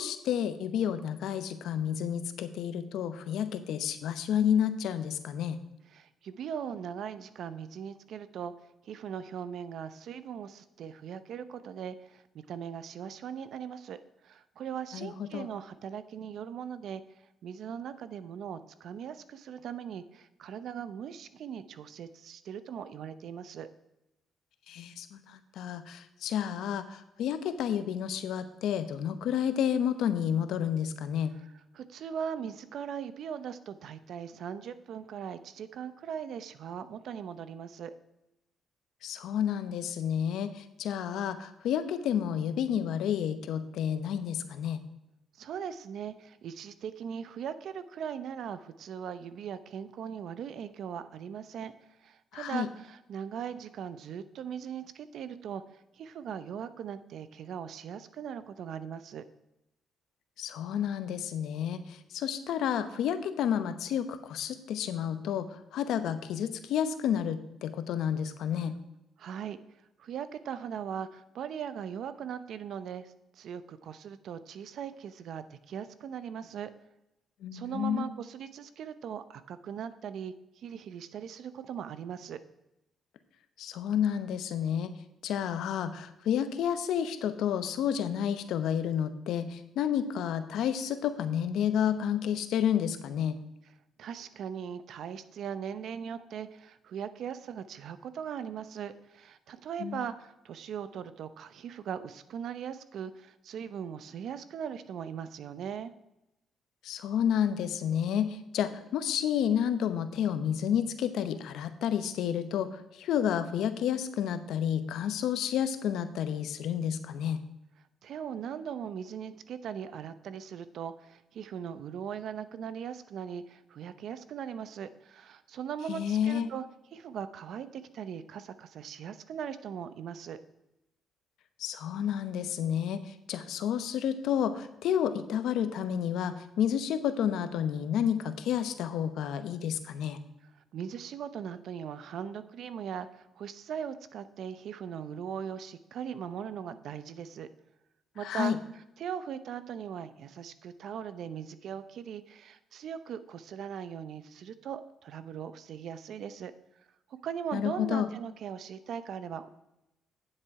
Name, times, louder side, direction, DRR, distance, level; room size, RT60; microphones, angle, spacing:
voice 1, 0.0-5.6 14.9-15.5 24.7-31.3 39.0-44.8 52.3-52.7 60.4-65.5 65.7-68.7 77.4-78.1 83.6-84.9 85.2-93.4 99.8-100.0 106.8-117.4 125.9-126.5 131.6-140.2 148.2-148.6 157.5-158.1, left 9 dB, 80° left, 11 dB, 0.9 m, -30 dB
voice 2, 5.9-8.5 8.8-17.0 17.4-23.7 31.4-37.9 45.4-51.7 52.0-55.6 56.0-59.2 68.5-68.6 69.2-69.6 70.0-76.7 77.5-82.4 94.0-105.9 118.0-126.6 126.9-130.4 140.7-147.5 148.1-148.5 149.0-156.5 157.2-159.5, right 8 dB, 70° right, 13 dB, 0.7 m, -39 dB
9.7 x 7.5 x 4.8 m, 0.90 s
cardioid pair, 90°, 0 cm